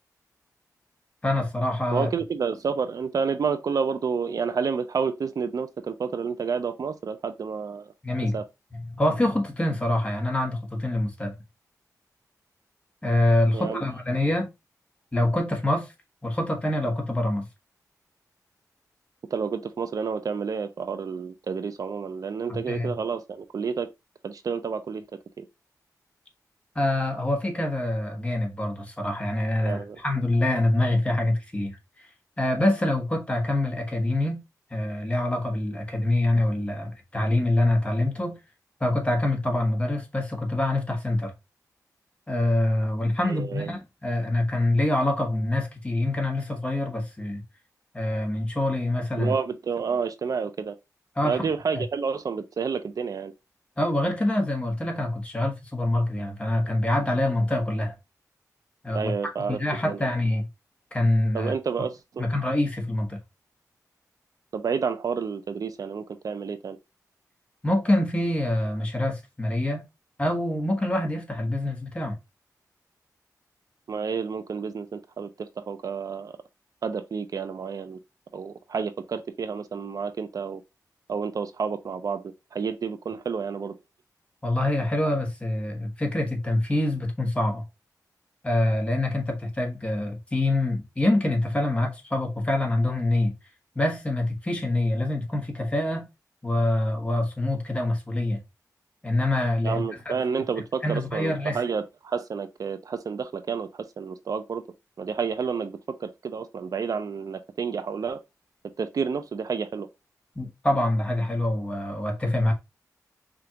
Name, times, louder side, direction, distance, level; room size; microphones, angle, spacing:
voice 1, 1.2-2.1 8.0-8.3 8.7-11.3 13.0-14.5 15.1-15.9 16.2-17.5 22.5-22.9 26.7-31.8 32.4-34.4 34.7-38.4 38.8-41.3 42.3-47.4 47.9-49.3 51.2-51.8 53.8-57.9 58.8-59.1 59.5-60.5 60.9-61.5 62.2-63.2 67.6-69.8 70.2-72.1 84.4-87.6 88.4-93.3 93.7-96.1 96.4-98.4 99.0-100.1 100.8-101.6 110.3-112.5, left 1 dB, 20° left, 1.2 m, -25 dB
voice 2, 1.9-7.9 8.3-8.4 13.5-13.8 14.2-14.3 19.3-23.9 24.2-25.0 25.4-25.5 29.6-30.0 43.3-43.7 49.2-50.7 51.2-53.3 58.9-59.6 59.9-60.1 61.3-62.3 64.5-66.8 73.9-76.4 76.8-78.0 78.3-80.6 81.1-83.7 99.6-104.6 105.0-108.2 108.8-109.9, right 6 dB, 65° right, 0.5 m, -30 dB
5.1 x 2.4 x 2.8 m
wide cardioid pair, 105°, 6 cm